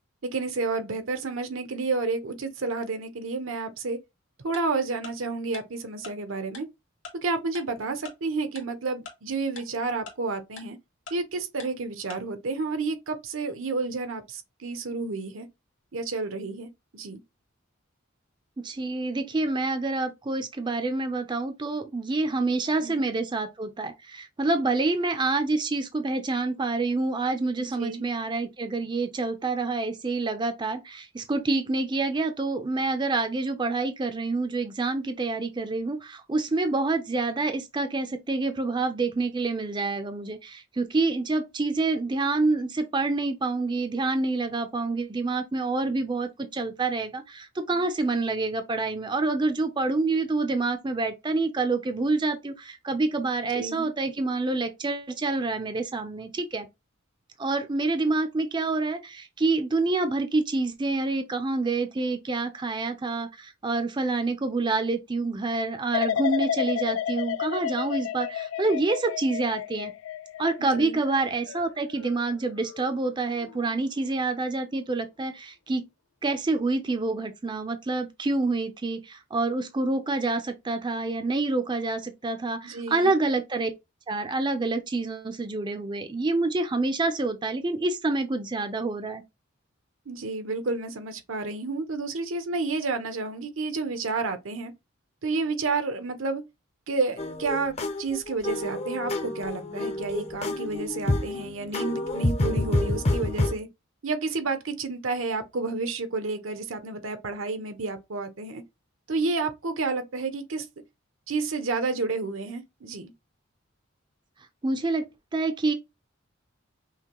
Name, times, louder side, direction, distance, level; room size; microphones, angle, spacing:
voice 1, 0.2-4.0 4.4-6.7 7.2-10.8 11.1-15.5 15.9-17.2 22.8-23.0 27.8-28.0 53.5-53.9 70.6-71.0 82.6-83.1 90.1-94.7 95.2-96.4 96.9-103.7 104.0-108.6 109.1-110.7 111.3-113.1, right 3 dB, 75° right, 0.8 m, -30 dB
Tick-tock, 4.5-4.6 5.0-5.1 5.5-5.6 6.0-6.1 6.5-6.6 7.0-7.1 7.5-7.6 8.0-8.1 8.5-8.6 9.0-9.1 9.6-9.7 10.1-10.2 10.6-10.7 11.1-11.2 11.6-11.7 12.1-12.2, left 5 dB, 65° left, 1.7 m, -41 dB
voice 2, 18.6-56.7 57.4-69.9 70.4-75.9 76.2-83.7 84.1-89.2 114.6-115.0 115.3-115.7, right 3 dB, 25° right, 0.5 m, -27 dB
sound 1, 65.9-72.9 73.3-73.7, left 9 dB, 85° left, 0.4 m, -32 dB
sound 2, 97.2-103.5, left 2 dB, 30° left, 0.7 m, -28 dB
5.7 x 2.2 x 2.9 m
head